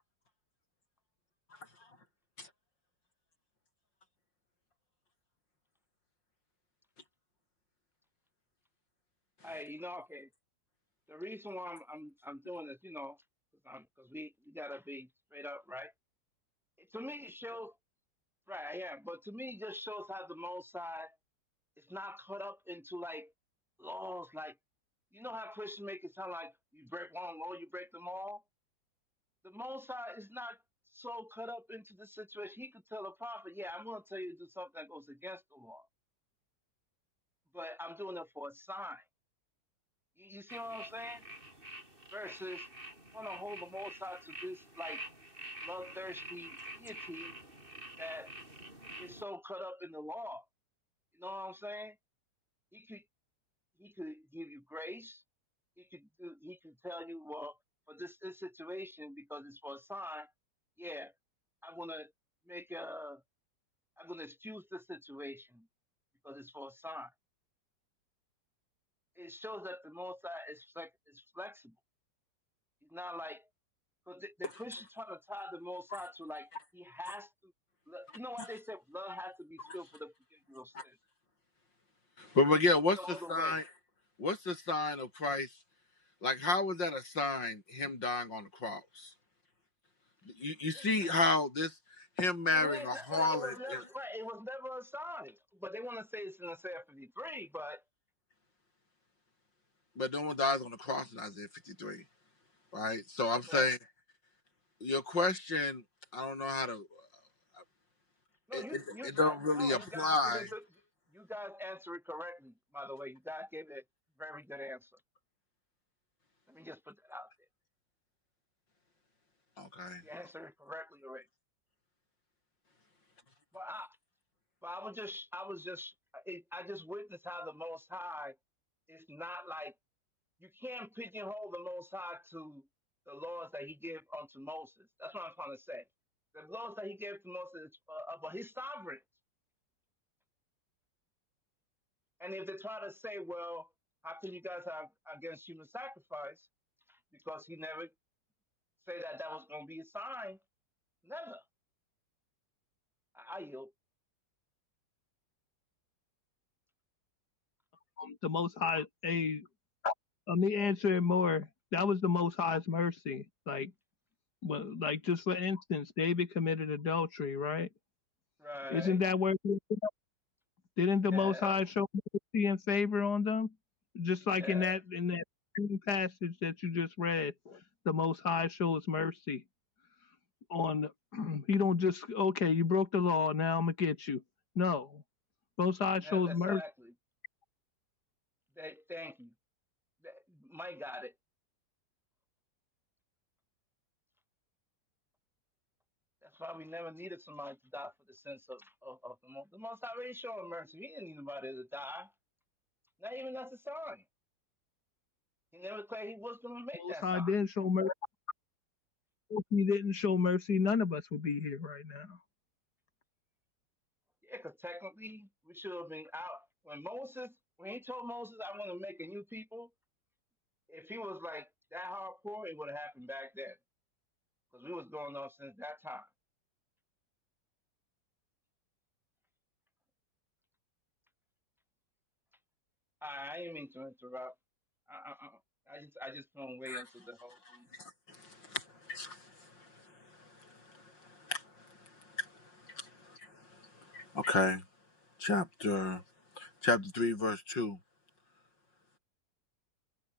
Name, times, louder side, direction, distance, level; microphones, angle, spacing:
voice 1, 9.4-10.3 11.1-13.2 13.6-15.9 16.9-17.8 18.5-21.2 21.8-23.3 23.8-24.6 25.1-28.4 29.4-35.9 37.5-39.0 40.2-41.2 42.1-42.7 43.1-45.1 45.6-47.3 48.0-48.3 49.0-50.4 51.1-52.0 52.7-53.0 53.8-55.2 55.8-57.6 57.9-60.3 60.8-61.1 61.6-62.1 62.5-63.2 64.0-65.7 66.2-67.1 69.2-71.7 72.9-73.5 74.1-77.5 77.9-81.0 82.9-83.6 90.7-90.9 92.5-97.8 103.3-103.7 108.5-110.7 111.1-113.8 114.2-115.0 116.5-117.3 120.0-121.3 123.5-124.0 124.6-128.4 128.9-129.7 130.4-132.7 133.1-135.9 136.3-139.0 142.2-143.7 144.0-146.5 146.9-147.9 148.9-150.4 151.0-151.4 153.1-153.7 168.4-169.0 171.0-171.6 174.2-174.8 185.9-186.9 188.6-189.3 190.0-191.1 196.2-202.1 203.0-204.0 205.5-207.4 214.2-219.7 220.7-223.6 224.5-226.1 233.0-234.3 234.9-235.4 235.7-237.7, left 1 dB, ahead, 6.5 m, -44 dB
sound 1, 40.5-49.2, right 1 dB, 30° right, 8.2 m, -48 dB
voice 2, 82.2-83.6 84.2-85.5 86.2-89.1 90.2-93.8 100.0-102.0 102.7-103.8 104.8-105.8 106.1-106.9 108.5-110.5 119.6-120.0 236.7-236.8 237.8-239.7 240.4-240.8 241.1-241.7 242.2-242.3 242.6-243.3 243.9-244.6 245.2-246.0 246.4-247.8, left 2 dB, 80° left, 6.8 m, -32 dB
voice 3, 158.0-159.4 159.8-159.9 160.3-163.7 164.4-167.7 168.7-169.9 170.8-171.9 172.3-173.5 173.9-175.2 175.5-179.4 180.5-184.2 184.6-185.0 185.6-186.6 206.8-207.9 209.3-212.2, left 5 dB, 60° left, 2.9 m, -31 dB
omnidirectional pair, 1.9 m